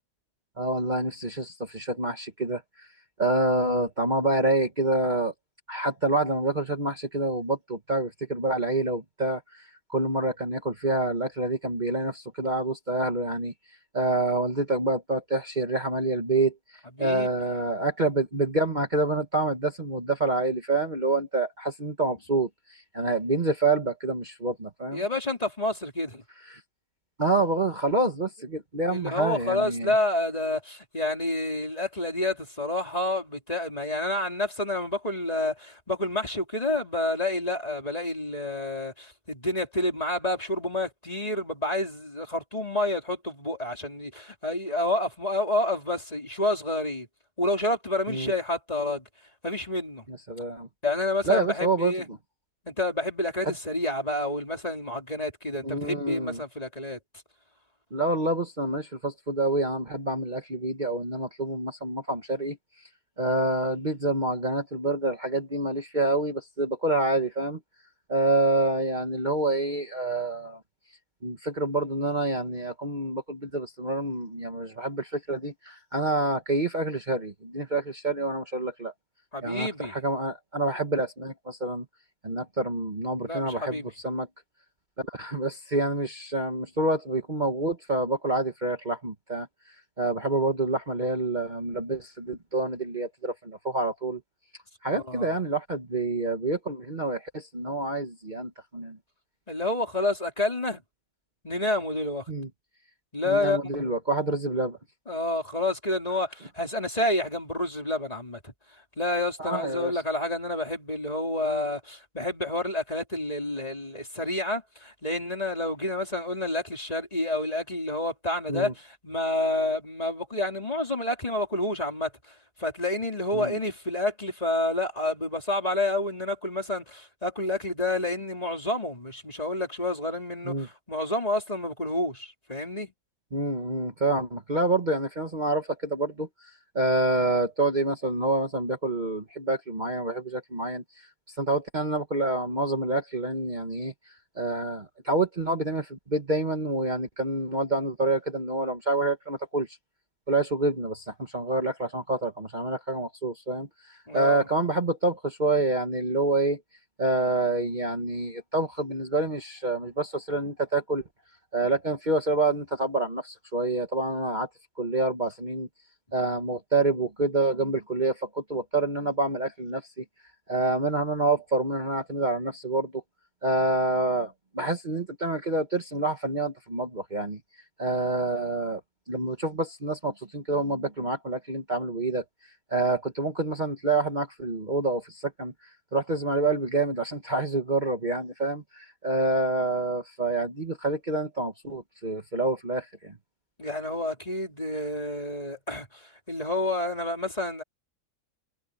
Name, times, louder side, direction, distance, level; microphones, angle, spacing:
voice 1, 0.6-2.9 3.2-5.3 5.7-13.5 13.9-25.0 26.5-26.6 27.2-29.9 48.1-48.3 50.1-50.7 51.3-52.2 55.6-56.4 57.9-62.6 63.2-67.6 68.1-70.6 71.2-78.9 79.4-81.9 82.2-84.3 85.0-89.5 90.0-94.2 94.8-99.0 102.3-102.5 103.2-104.8 109.4-109.9 118.5-118.7 123.3-123.6 130.4-130.7 133.3-136.3 136.8-140.8 141.4-143.9 144.4-149.7 150.3-156.6 157.0-161.0 161.5-164.5 164.8-165.7 166.1-170.0 170.5-173.0 173.4-177.4 177.8-178.8 179.1-182.2 182.7-185.5 185.9-193.2, right 2 dB, 30° right, 1.8 m, -27 dB
voice 2, 17.0-17.3 24.9-26.2 28.9-47.1 47.4-49.1 49.4-50.0 50.8-52.1 52.7-57.0 79.3-80.0 83.2-83.9 94.9-95.3 99.5-100.8 101.4-102.3 103.1-103.8 105.1-108.5 109.0-122.1 122.6-132.9 154.1-154.5 193.6-197.6, left 1 dB, 25° left, 4.1 m, -29 dB
omnidirectional pair, 1.6 m